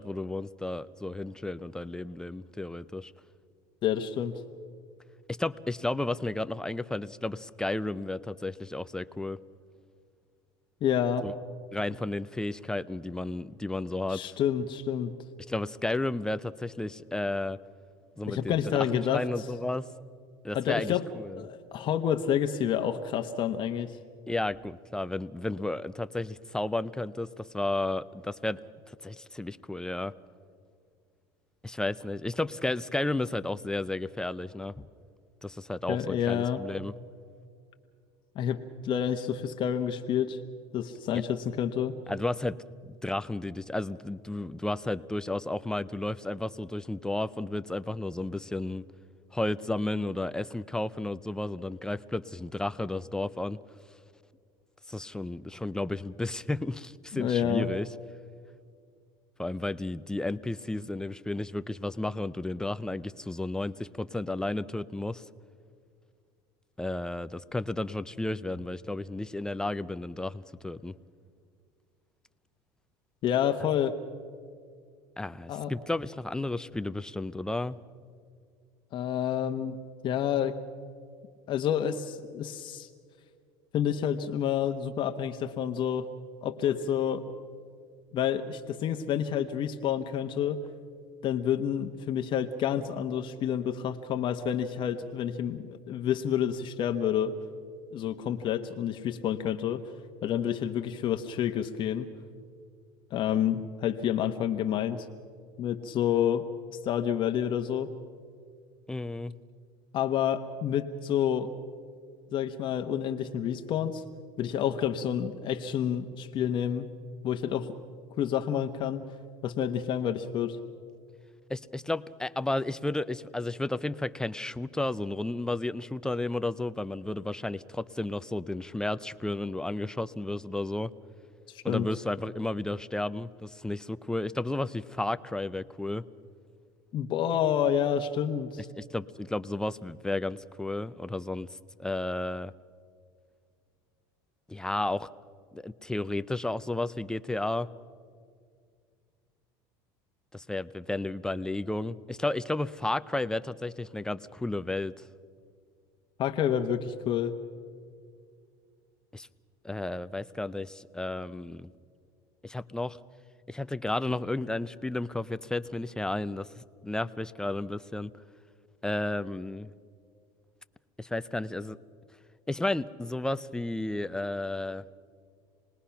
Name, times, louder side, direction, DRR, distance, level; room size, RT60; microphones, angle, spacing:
voice 1, 0.0-3.1 5.4-9.4 11.2-11.3 11.7-14.2 15.5-17.6 18.2-19.9 20.4-21.4 24.3-28.6 29.0-30.1 31.6-34.9 35.4-36.9 41.1-41.2 42.1-42.6 42.9-48.8 49.3-53.6 54.9-57.9 59.4-65.2 66.8-70.9 75.2-77.8 108.9-109.3 121.5-130.9 131.6-136.0 138.7-141.5 141.8-142.5 144.5-145.1 145.5-147.7 150.3-155.0 159.1-159.3 159.6-161.7 162.4-163.0 163.5-168.1 168.8-169.7 171.0-171.8 172.5-174.8, left 2 dB, 5° left, 13 dB, 0.5 m, -33 dB
voice 2, 3.8-4.4 10.8-11.3 14.1-15.1 18.3-19.5 20.5-21.0 21.4-24.0 35.9-36.6 38.3-40.4 40.7-41.9 57.1-57.7 73.2-73.9 75.5-75.7 78.9-79.8 80.0-80.5 81.5-82.9 83.7-86.1 86.4-87.2 88.1-90.6 91.2-97.3 97.9-99.8 100.2-102.1 103.1-105.1 105.6-106.5 106.8-107.9 109.9-111.5 112.3-114.0 114.4-116.9 117.2-117.7 118.2-119.0 119.4-120.6 131.5-131.9 136.9-138.7 156.2-157.4, left 9 dB, 45° left, 5 dB, 1.0 m, -29 dB
28.0 x 20.0 x 5.8 m, 2.2 s
supercardioid pair, 115°, 11 cm